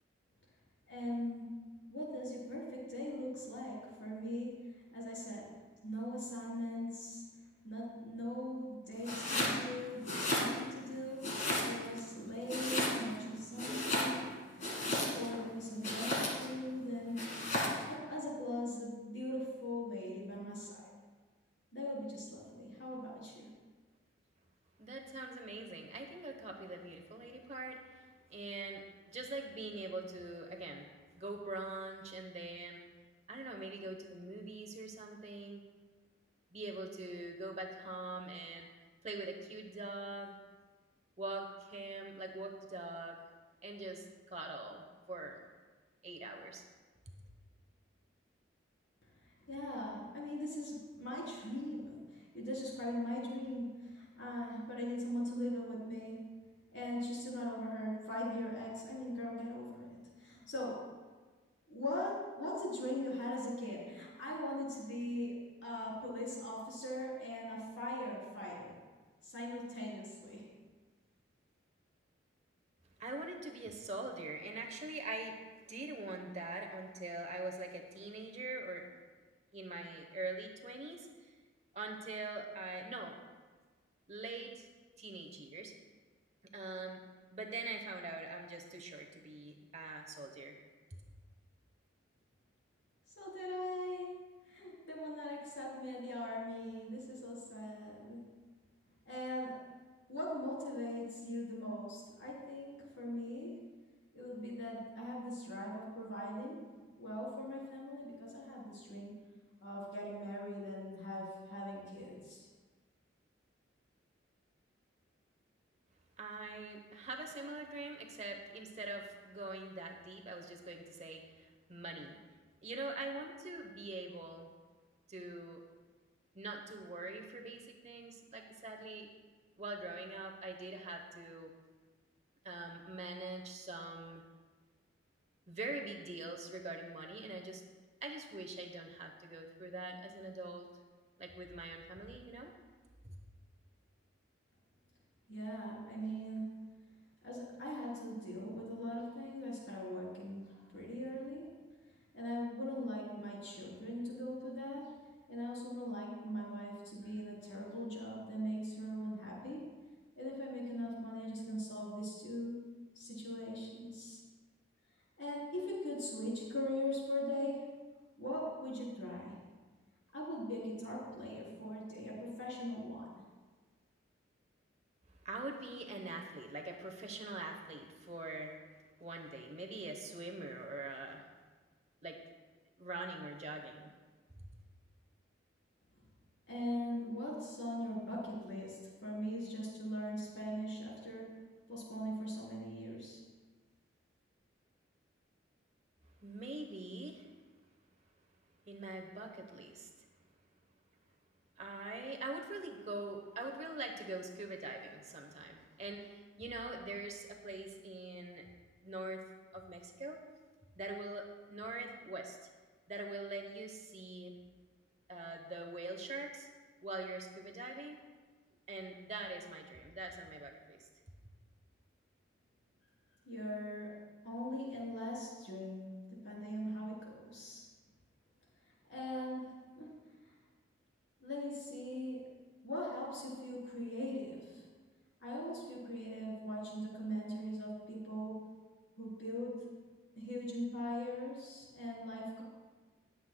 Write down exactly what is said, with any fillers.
And what does your perfect day looks like? For me, as I said, no assignments, not, no dates to do, nothing to do, just laying and watching something, or doing some work, then as it was a beautiful lady by my side. That would be just lovely. How about you? That sounds amazing. I think I'll copy the beautiful lady part and just like being able to, again, go brunch and then, I don't know, maybe go to the movies or something, be able to go back home and play with a cute dog, walk him, like walk the dog, and just cuddle for eight hours. Yeah, I mean, this is my dream. You're just describing my dream. Uh, but I need someone to live it with me. And she's still not over her five-year ex. I mean, girl, get over it. So, what what's a dream you had as a kid? I wanted to be a police officer and a firefighter simultaneously. I wanted to be a soldier, and actually, I did want that until I was like a teenager or in my early twenties, until I, no, late teenage years. Um, but then I found out I'm just too short to be a soldier. So did I. They will not accept me in the army. This is so sad. And what motivates you the most? I think for me, it would be that I have this drive of providing well for my family because I have this dream of getting married and have having kids. I have a similar dream, except instead of going that deep, I was just going to say money. You know, I want to be able to not to worry for basic things. Like, sadly, while growing up, I did have to um, manage some very big deals regarding money, and I just, I just wish I don't have to go through that as an adult, like with my own family, you know? Yeah, I mean, as I had to deal with a lot of things, I started working pretty early, and I wouldn't like my children to go through that, and I also wouldn't like my wife to be in a terrible job that makes her unhappy. And if I make enough money, I just can solve these two situations. And if you could switch careers for a day, what would you try? I would be a guitar player for a day, a professional one. I would be an athlete, like a professional athlete for one day, maybe a swimmer or a, like running or jogging. And what's on your bucket list? For me, it's just to learn Spanish after postponing for so many years. Maybe in my bucket list, I I would really go. I would really like to go scuba diving sometime. And you know, there's a place in north of Mexico that will northwest that will let you see uh, the whale sharks while you're scuba diving, and that is my dream. That's on my bucket list. Your only and last dream, depending on how it goes. And let me see, what helps you feel creative? I always feel creative watching documentaries of people who build huge empires and life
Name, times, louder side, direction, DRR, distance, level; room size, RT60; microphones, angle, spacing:
voice 1, 0.9-5.5 5.8-14.4 15.1-17.2 17.9-20.9 21.7-23.5 49.4-56.2 56.7-60.9 61.7-68.8 69.2-70.5 93.2-98.2 99.0-99.7 100.1-103.6 104.1-106.6 107.0-109.1 109.6-112.5 145.3-146.5 147.2-151.5 152.1-155.0 155.3-159.7 160.1-162.6 162.9-164.2 165.2-167.8 168.2-169.3 170.1-173.1 186.5-191.4 191.7-193.2 223.2-224.0 224.2-227.6 228.9-229.9 231.2-232.3 232.6-234.7 235.2-238.4 239.0-239.7 240.2-242.4, left 1 dB, 70° left, -5 dB, 3.6 m, -41 dB
Domestic sounds home sounds, 9.0-9.6 10.0-10.9 11.2-12.0 12.5-13.2 13.5-15.4 15.8-16.5 17.2-17.8, left 1 dB, 40° left, 1.8 m, -34 dB
voice 2, 24.8-30.9 31.2-32.8 33.3-35.6 36.5-38.7 39.0-40.4 41.2-43.2 43.6-45.4 46.0-46.7 47.1-47.2 73.0-78.9 79.5-81.3 81.7-83.2 84.1-84.7 85.0-85.7 86.5-87.0 87.3-90.6 90.9-91.0 116.2-122.2 122.6-124.5 125.1-125.6 126.3-129.1 129.6-131.5 132.4-134.2 135.5-137.6 138.0-140.7 141.2-142.5 143.0-143.1 175.2-178.6 179.0-181.3 182.0-182.2 182.8-183.9 184.4-184.5 196.2-197.3 198.7-199.9 201.6-208.5 208.8-209.3 209.5-210.2 210.8-212.4 212.9-214.3 215.1-216.5 216.8-218.0 218.7-220.9, right 2 dB, 35° right, 3 dB, 0.9 m, -44 dB
19.5 x 7.8 x 2.2 m, 1.4 s
head